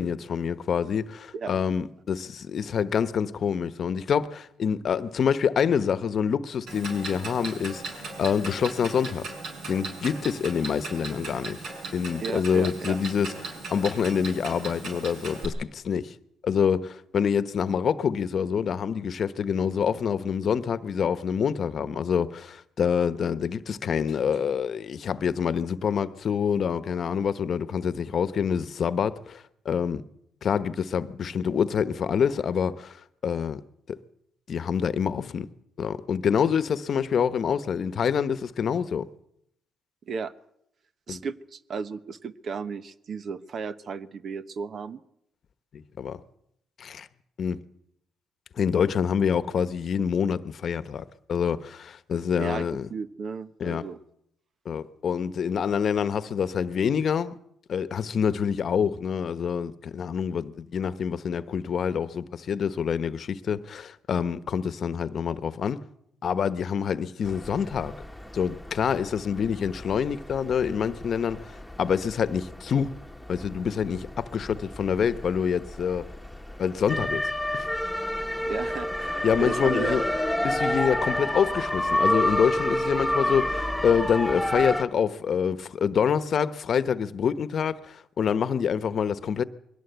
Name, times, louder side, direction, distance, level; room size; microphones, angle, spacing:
voice 1, 0.0-9.3 9.7-11.6 11.9-16.1 16.4-30.0 30.4-33.0 33.2-33.6 33.9-34.0 34.5-35.5 35.8-39.1 41.1-41.2 45.7-46.2 46.8-47.1 47.4-47.6 48.6-52.9 53.6-53.9 54.6-57.4 57.7-65.8 66.2-67.9 68.3-72.9 73.3-76.1 76.6-77.7 79.2-80.0 80.4-89.4, left 7 dB, 55° left, 1.0 m, -26 dB
Clock, 6.7-15.5, right 3 dB, 75° right, 6.2 m, -38 dB
voice 2, 12.2-13.0 40.1-40.3 41.1-45.0 52.4-54.0 78.5-80.0, right 5 dB, 55° right, 1.1 m, -34 dB
sound 1, 67.3-84.8, left 1 dB, ahead, 1.6 m, -30 dB
22.0 x 17.5 x 8.1 m
cardioid pair, 90°, 0 cm